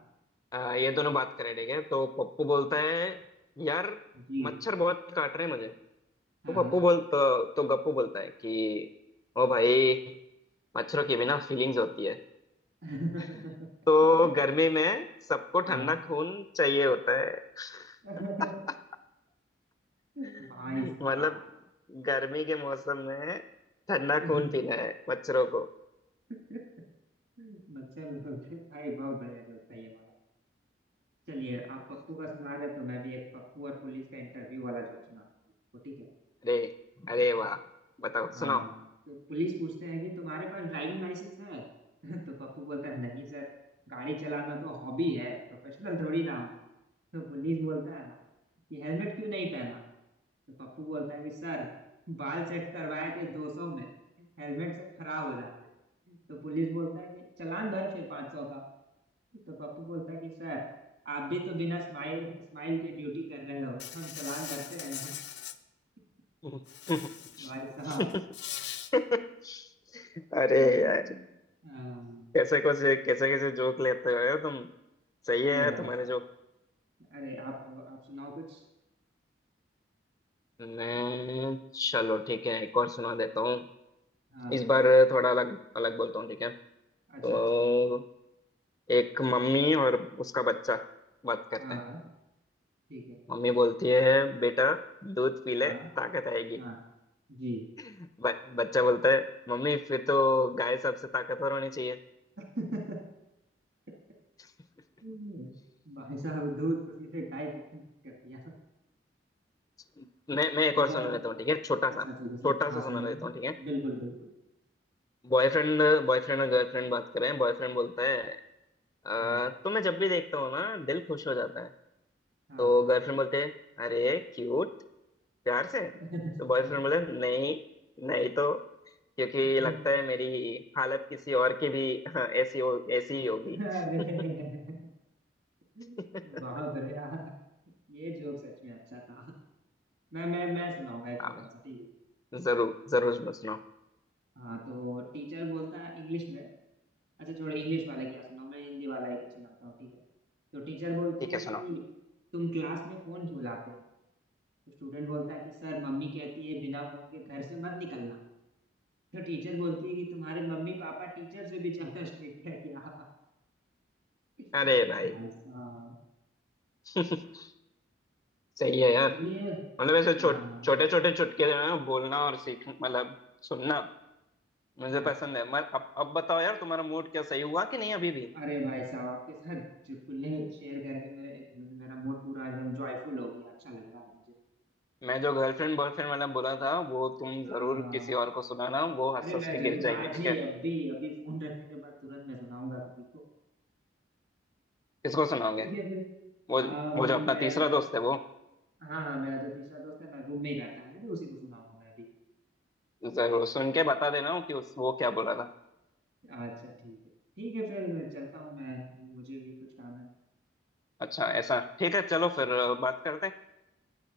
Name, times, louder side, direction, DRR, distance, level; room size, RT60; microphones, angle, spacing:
voice 1, 0.5-3.2 3.6-4.0 4.4-5.7 6.5-8.9 9.4-10.1 10.7-12.2 13.9-18.0 20.2-20.3 20.7-21.4 21.9-23.4 23.9-25.7 36.4-36.7 37.0-37.6 38.0-38.6 66.4-66.6 66.9-67.1 67.4-67.5 68.0-68.2 68.9-69.7 69.9-71.2 72.3-74.7 75.3-76.2 80.6-83.6 84.5-86.5 87.2-88.0 88.9-90.8 91.2-91.8 93.3-96.6 98.2-102.0 110.0-112.1 112.4-113.6 115.2-118.4 119.0-121.7 122.6-124.7 125.5-126.0 126.4-127.6 128.0-128.6 129.2-133.6 136.0-136.4 141.2-141.3 142.3-143.6 151.3-151.6 164.5-165.2 166.9-167.5 168.6-169.2 169.8-173.1 173.5-173.9 174.8-178.3 185.0-189.2 189.5-190.3 195.0-195.7 196.5-198.2 203.0-205.5 211.0-213.3, left 2 dB, 20° left, 12 dB, 0.5 m, -28 dB
voice 2, 6.4-6.8 12.8-13.7 14.2-14.3 15.6-16.0 18.0-18.5 20.2-21.4 24.2-24.5 26.5-26.6 27.4-30.1 31.3-35.2 35.8-36.1 38.3-38.8 39.1-41.6 42.0-43.5 43.9-45.4 45.6-46.5 47.1-48.1 48.7-49.8 50.6-51.7 52.1-53.9 54.2-55.5 56.1-58.6 59.5-60.6 61.1-65.1 67.4-68.1 70.5-71.2 71.6-72.3 75.4-76.1 77.1-78.6 84.3-84.6 87.1-87.4 91.6-92.0 92.9-93.2 95.6-95.9 96.5-96.8 97.3-97.6 102.4-103.0 105.0-105.5 105.9-108.6 110.7-111.2 111.9-114.3 119.2-119.4 122.5-122.7 125.9-126.3 126.6-126.7 129.4-129.8 133.5-134.8 135.8-137.3 137.9-139.2 140.1-141.9 144.4-146.5 147.2-150.0 150.5-151.8 152.3-153.8 154.8-158.2 159.1-162.9 164.5-164.7 165.1-165.9 169.1-169.6 170.1-170.7 174.9-175.1 178.3-184.2 187.5-188.2 189.2-193.2 195.6-196.1 196.6-197.8 198.8-202.1 206.2-207.0 207.4-210.1, right 1 dB, 70° right, 1 dB, 1.8 m, -37 dB
Insect, 63.8-65.6 66.7-67.5 67.8-68.9, left 11 dB, 75° left, 0.6 m, -41 dB
14.5 x 9.3 x 4.0 m, 0.91 s
head